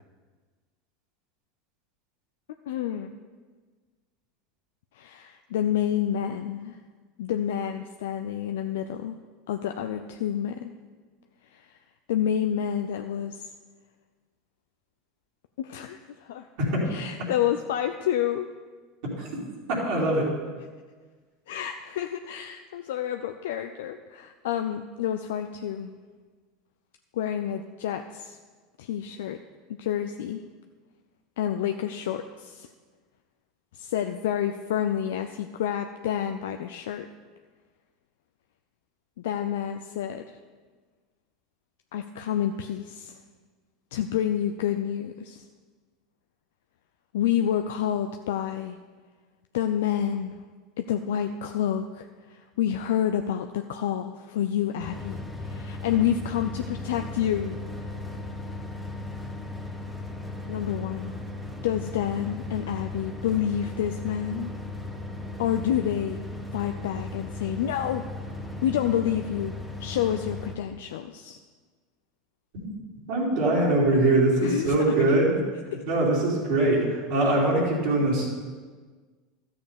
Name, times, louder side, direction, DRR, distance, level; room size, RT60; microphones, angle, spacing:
voice 1, 2.7-3.2 4.9-6.8 7.2-9.2 9.5-10.7 11.5-11.8 12.1-13.5 15.6-16.5 16.9-18.5 21.5-25.9 27.1-28.4 28.8-29.4 29.8-30.4 31.4-32.7 33.7-37.1 39.2-40.4 41.9-43.2 43.9-45.4 47.1-48.8 49.5-50.3 50.8-57.9 60.5-61.2 61.6-64.5 65.4-66.2 66.5-68.0 68.6-69.5 69.8-71.4 74.3-74.9 75.7-75.8, left 10 dB, 75° left, 6 dB, 0.4 m, -29 dB
voice 2, 19.7-20.3 72.5-72.7 73.1-75.3 75.8-78.3, right 2 dB, 65° right, -6 dB, 3.2 m, -23 dB
sound 1, 54.8-70.6, left 2 dB, 5° right, 1.2 m, -37 dB
13.0 x 6.9 x 5.2 m, 1.5 s
hypercardioid pair, 85°, 0 cm